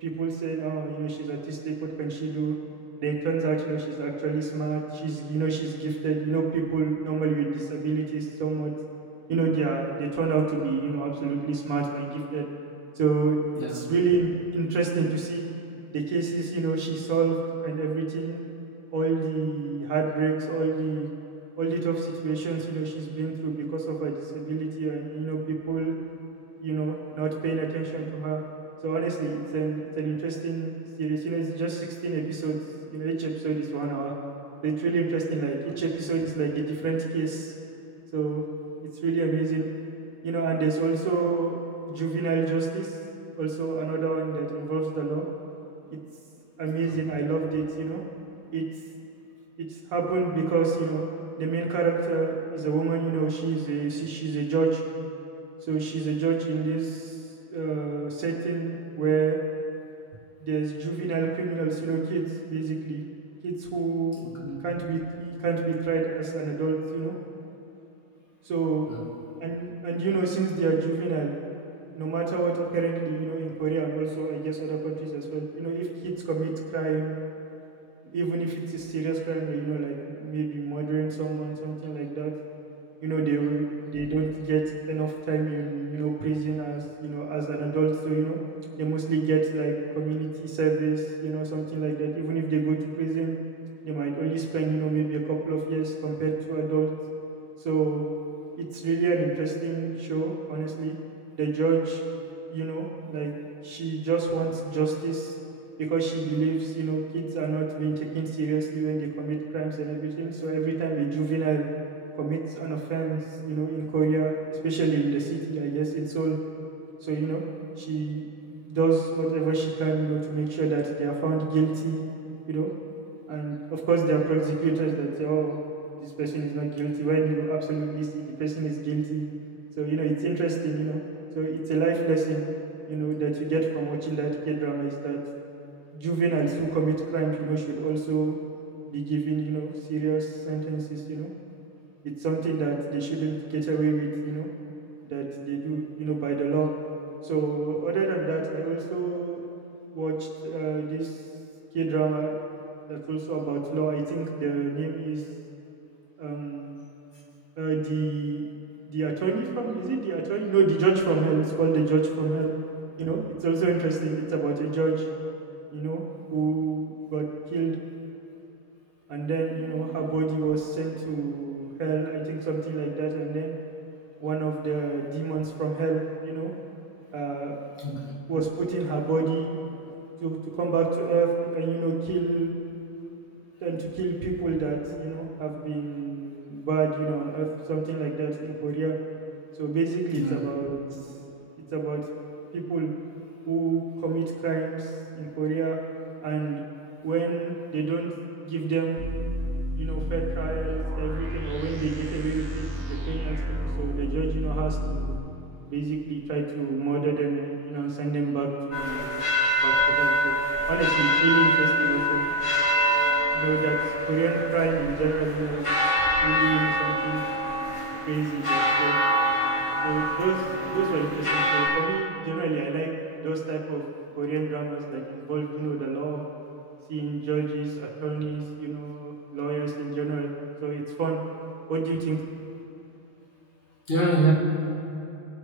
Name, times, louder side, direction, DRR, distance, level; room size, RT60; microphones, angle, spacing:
voice 1, 0.0-2.5 3.0-8.7 9.3-12.5 13.0-13.4 13.7-15.4 15.9-18.4 18.9-21.1 21.6-26.0 26.6-28.4 28.8-30.7 31.0-32.6 32.9-34.1 34.6-37.5 38.1-38.4 39.0-39.7 40.2-41.6 41.9-43.0 43.4-45.2 45.9-46.0 46.6-48.0 48.5-48.6 49.6-51.0 51.4-54.8 55.7-59.4 60.4-63.0 63.4-64.2 64.6-67.1 68.4-68.9 69.4-71.3 71.9-77.2 78.1-82.3 83.0-88.4 88.8-93.3 93.8-96.9 97.6-98.1 98.6-100.9 101.4-102.0 102.5-103.3 103.6-105.4 105.9-111.6 112.2-116.3 117.0-117.4 117.8-122.0 122.5-122.7 123.3-125.6 126.0-129.2 129.8-131.0 131.3-132.4 132.9-135.2 135.9-138.4 138.9-141.3 142.2-144.5 145.1-146.7 147.2-149.4 149.9-151.2 151.7-152.4 152.9-155.3 156.2-156.8 157.6-158.5 158.9-162.5 163.0-165.1 165.7-166.0 166.3-167.8 169.1-173.5 174.2-176.5 177.1-177.6 178.3-179.5 180.2-182.5 183.6-188.9 189.6-190.7 191.7-192.0 192.5-192.9 193.5-195.8 196.2-196.6 197.0-198.1 198.4-199.0 199.7-205.1 205.7-209.3 209.6-210.3 210.7-212.2 213.3-215.6 216.2-217.2 218.1-219.0 219.8-222.9 223.2-223.8 224.2-226.2 226.9-230.3 230.6-231.2 231.7-232.2, right 4 dB, 90° right, -1 dB, 1.3 m, -28 dB
voice 2, 13.6-13.9 64.4-64.7 68.9-69.0 169.9-170.0 177.8-178.1 190.2-190.4 233.9-234.3, right 2 dB, 45° left, -3 dB, 1.8 m, -25 dB
sound 1, 199.0-205.2, equal, 60° right, 1.3 m, -30 dB
sound 2, 208.7-221.7, equal, 20° left, 2.7 m, -25 dB
17.5 x 7.9 x 3.3 m, 3.0 s
omnidirectional pair, 1.4 m